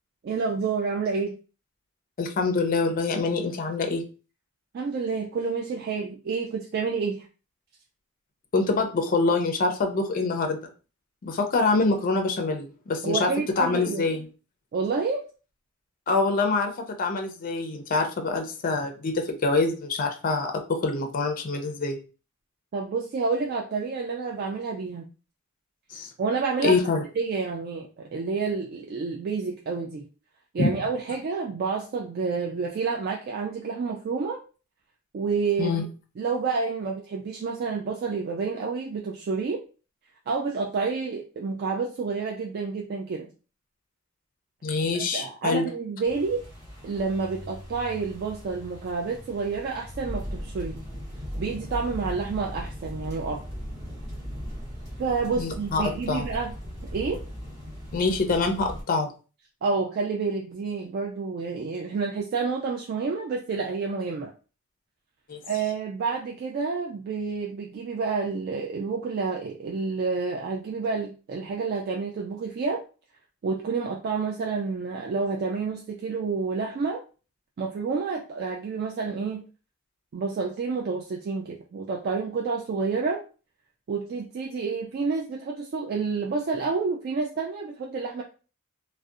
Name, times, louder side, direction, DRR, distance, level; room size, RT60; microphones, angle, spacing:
voice 1, 0.2-1.3 4.7-7.2 13.0-14.1 14.7-15.2 22.7-25.1 26.2-26.8 27.2-30.1 30.5-34.4 35.1-35.7 36.2-39.6 40.3-43.3 45.1-46.4 46.8-50.8 51.4-53.4 55.0-56.5 56.9-57.2 59.6-64.3 65.5-72.8 73.4-77.0 77.6-79.4 80.1-83.2 83.9-88.2, right 4 dB, 50° right, 0 dB, 0.3 m, -29 dB
voice 2, 2.2-4.0 8.5-10.6 11.2-13.3 13.6-14.3 16.1-16.7 17.0-22.0 25.9-26.1 26.6-27.1 30.6-30.7 35.6-35.9 44.6-45.7 55.4-56.3 57.9-59.1 65.3-65.4, left 3 dB, 40° left, 4 dB, 0.4 m, -25 dB
sound 1, 46.0-58.8, equal, 35° right, 1.4 m, -38 dB
2.6 x 2.1 x 2.3 m, 0.35 s
head